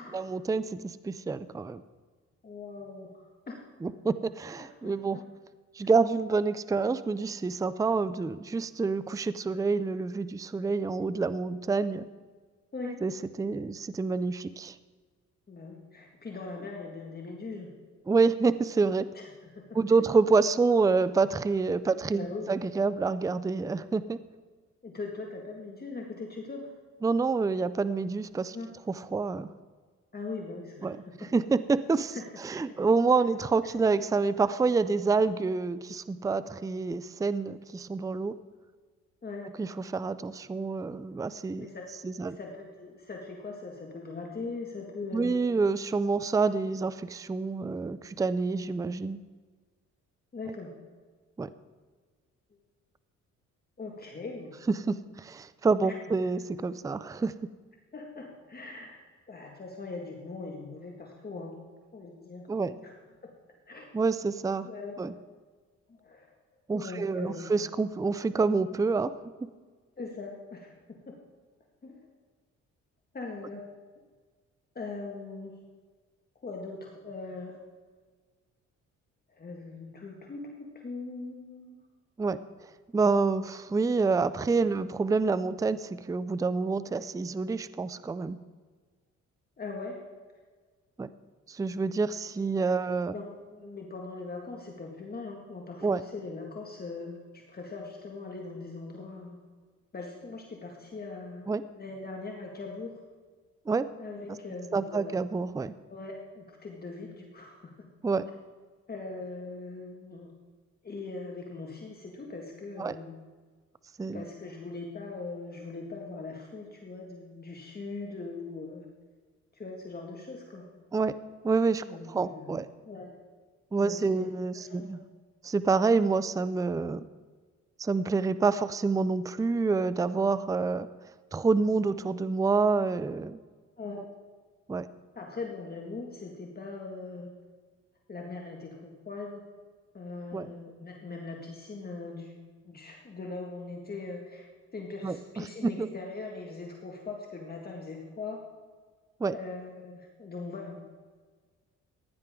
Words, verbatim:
La montagne, c'était spécial quand même. Wow. Mais bon, je garde une bonne expérience. Je me dis, c'est sympa euh, de juste le coucher de soleil, le lever du soleil en haut de la montagne. Oui. C'est- C'était, c'était magnifique. Bah oui. Puis dans la mer, il y a bien des méduses. Oui, c'est vrai. Ou d'autres poissons euh, pas très, pas très Bah oui. agréables à regarder. Et toi, toi, t'as pas de méduses à côté de chez toi? Non, non, il n'y a pas de méduse parce qu'il fait Non. trop froid. Ah oui, bah oui, c'est vrai. Ouais. Au moins, on est tranquille avec ça. Mais parfois, il y a des algues euh, qui sont pas très saines qui sont dans l'eau. Ouais. Donc, il faut faire attention euh, à Mais ces, ça, ces mais algues. ça peut, te- ça te fait quoi ça? Ça peut gratter, ça peut. Oui, euh, sûrement ça, des infections euh, cutanées, j'imagine. D'accord. Ouais. Ok. Enfin bon, c'est c'est comme ça. Bah, de toute façon, il y a du bon et du mauvais partout, hein, j'ai envie de dire. Ouais, ouais, c'est ça. Ouais. Ouais. On fait, Donc, euh, on fait ce qu'on, on fait comme on peut, hein. c'est ça. Alors, euh, quoi d'autre? Euh, euh, tout, tout, tout, tout. Ouais. Ben pff, oui, euh, après, le problème de la montagne, c'est qu'au bout d'un moment, t'es assez isolé, je pense, quand même. Ah ouais? Ouais. Ce que je veux dire, si. euh, Non, mais pendant les vacances, c'est pas plus mal, hein. Moi, parfois, Ouais, tu sais, les vacances, euh, je préfère justement aller dans des endroits. Bah, justement, j'étais partie à- ouais, l'année dernière à Cabourg ouais. Ah, avec, c'est euh, bah, sympa, Cabourg, ouais. ouais, à côté de Deauville, du coup. Ouais, Euh, et euh, avec mon fils et tout, parce que, ouais. euh, C'est. parce que je voulais pas, euh, je voulais pas avoir la foule, tu vois, de- du sud, euh, ou, euh, tu vois, ce genre de choses, quoi. Ouais, ouais, ouais, je Donc, comprends. euh, Ouais. ouais, Moi, donc c'est, c'était c'est, sympa. c'est pareil. Moi, ça me, ça me plairait pas forcément non plus euh, d'avoir euh, trop de monde autour de moi. euh, Ouais. Ouais, Après, bon, j'avoue, c'était pas, euh, la mer, elle était trop froide. ouais, Euh, mê- même la piscine, euh, du, du- de là où on était, euh, c'était une ouais, pers- piscine extérieure et il faisait trop froid parce que le matin il faisait froid. ouais. Euh, donc voilà.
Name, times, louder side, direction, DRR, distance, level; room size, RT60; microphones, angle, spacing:
voice 1, 0.1-1.8 3.8-5.2 5.7-12.1 12.9-13.1 13.4-14.8 18.1-19.1 19.7-24.2 27.0-28.6 28.9-29.5 30.8-38.4 39.6-41.7 42.0-42.4 45.1-49.2 51.4-51.5 54.7-57.5 62.5-62.8 63.9-64.7 65.0-65.1 66.7-69.1 69.4-69.5 82.2-82.4 82.9-88.4 91.0-91.1 91.5-93.1 95.8-96.0 101.5-101.6 103.7-103.9 104.7-105.7 108.0-108.3 112.8-112.9 114.0-114.2 120.9-121.2 121.4-122.7 123.7-125.0 125.4-127.0 127.8-130.9 131.3-133.4 134.7-134.9 140.3-140.5 145.0-145.9 149.2-149.3, right 4 dB, 10° right, 15 dB, 0.4 m, -27 dB
voice 2, 2.4-3.6 4.6-5.2 12.7-13.0 15.5-17.7 19.1-20.1 22.1-22.6 24.8-26.7 28.5-28.7 30.1-31.3 32.1-32.2 32.5-32.8 39.2-39.5 41.6-45.4 50.3-50.7 53.8-54.5 55.8-55.9 57.9-59.0 59.3-61.6 61.9-62.5 62.8-62.9 63.2-63.3 63.7-63.9 64.6-65.0 65.9-66.3 66.8-67.6 70.0-71.2 71.8-72.0 73.1-73.7 74.8-75.6 76.4-77.6 79.3-81.8 89.6-90.0 93.1-99.4 99.9-102.9 104.0-105.2 105.9-107.9 108.9-110.3 110.8-113.1 114.1-118.9 119.5-120.7 121.8-122.6 122.9-123.1 123.7-125.0 133.8-134.0 135.2-137.3 138.1-139.4 139.9-142.4 142.6-148.4 149.3-150.8, left 3 dB, 30° left, 0 dB, 1.9 m, -41 dB
16.0 x 10.5 x 3.7 m, 1.5 s
cardioid pair, 90°, 30 cm